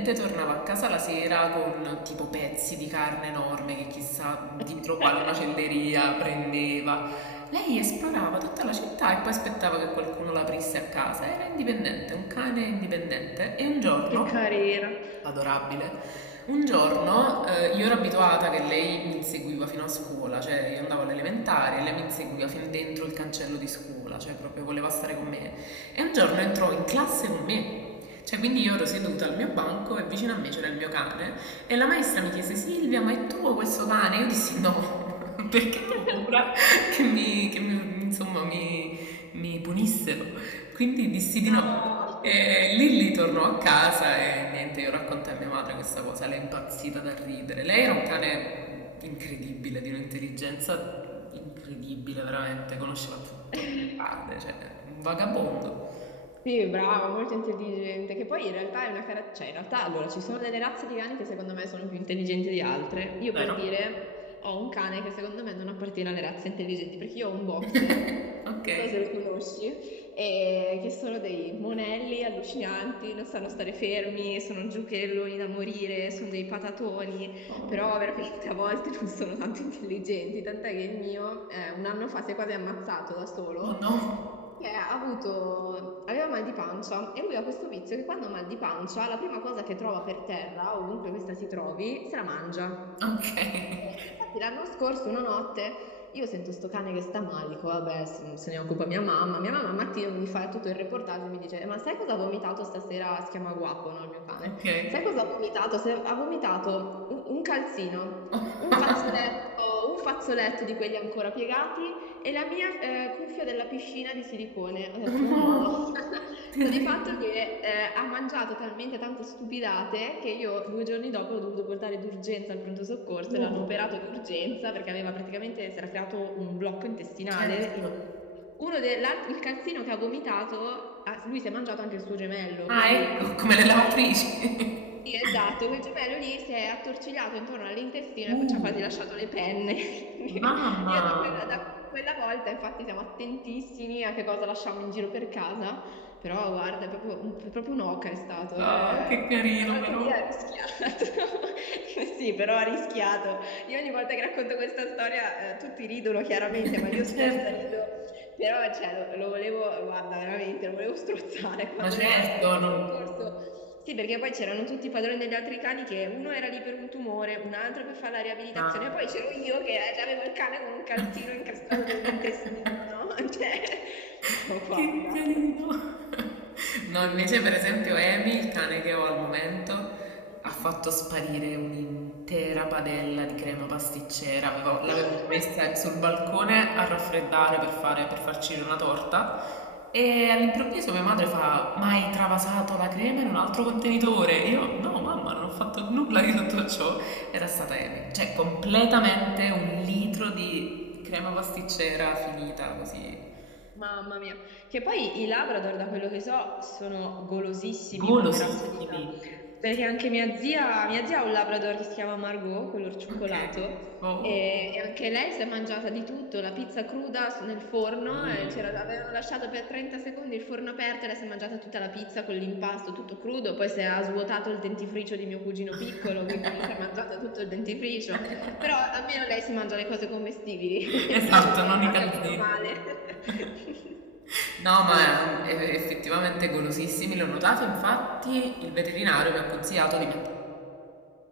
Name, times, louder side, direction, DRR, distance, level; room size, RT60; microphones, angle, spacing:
voice 1, 0.0-14.2 15.2-27.7 28.0-41.7 42.2-50.8 51.1-53.2 53.6-53.7 54.0-55.7 56.0-56.1 63.3-63.6 67.6-68.1 68.5-68.9 73.5-73.6 77.5-77.9 83.6-84.2 93.0-94.1 104.4-104.9 108.3-109.0 115.1-115.7 116.5-117.2 123.3-123.6 127.4-127.9 132.7-134.7 135.2-135.4 138.3-138.7 140.3-141.3 148.6-150.2 156.6-157.4 161.8-162.9 168.5-168.8 171.0-171.1 171.7-172.2 172.4-172.7 174.2-174.5 174.8-174.9 175.1-176.3 176.6-189.7 189.9-200.7 201.0-203.2 207.9-209.1 213.1-213.5 214.0-214.4 218.1-218.6 225.7-226.7 228.1-228.7 230.8-232.4 233.3-233.4 234.3-240.3, right 3 dB, 80° right, 6 dB, 1.0 m, -27 dB
voice 2, 14.1-15.3 35.9-36.2 41.5-42.3 53.5-54.0 56.4-63.9 64.4-68.0 68.6-83.8 84.6-92.8 93.8-108.2 108.6-109.3 109.6-115.7 116.1-128.0 128.6-133.2 135.1-141.6 141.9-149.2 149.6-163.3 163.9-172.7 172.9-175.4 177.0-177.2 180.3-180.7 182.4-182.5 184.9-185.4 203.8-208.5 208.9-213.7 214.2-228.2 228.6-234.0 234.4-235.1, left 3 dB, 40° left, 8 dB, 0.6 m, -32 dB
9.8 x 8.1 x 7.4 m, 2.7 s
head